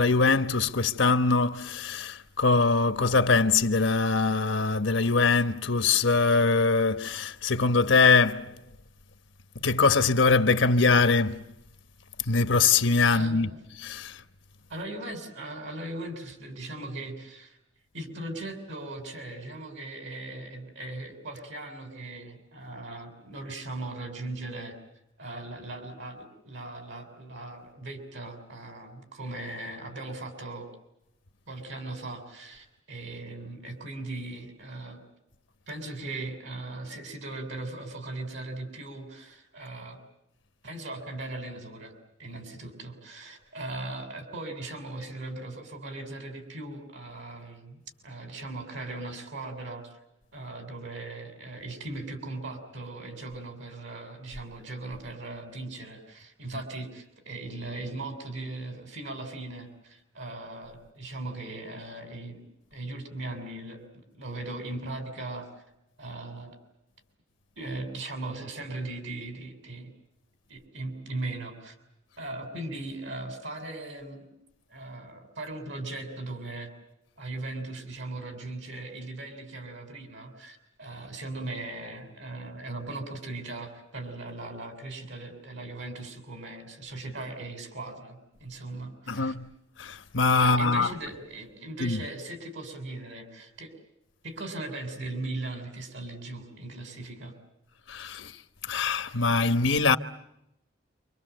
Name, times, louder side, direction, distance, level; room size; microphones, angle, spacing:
voice 1, 0.0-8.5 9.6-11.4 12.2-13.5 13.7-14.2 89.1-90.9 91.8-92.1 97.9-98.4 98.6-100.0, left 4 dB, 80° left, 1.1 m, -23 dB
voice 2, 13.1-13.5 14.7-17.6 17.9-24.7 25.2-30.7 31.5-35.0 35.7-40.0 40.6-41.9 42.2-49.9 50.3-62.4 62.7-63.8 64.1-65.5 66.0-66.6 67.6-69.9 70.5-71.7 72.2-74.3 74.7-76.7 77.2-89.3 90.4-93.7 94.2-97.3, right 2 dB, 75° right, 6.6 m, -38 dB
28.0 x 26.0 x 8.0 m
head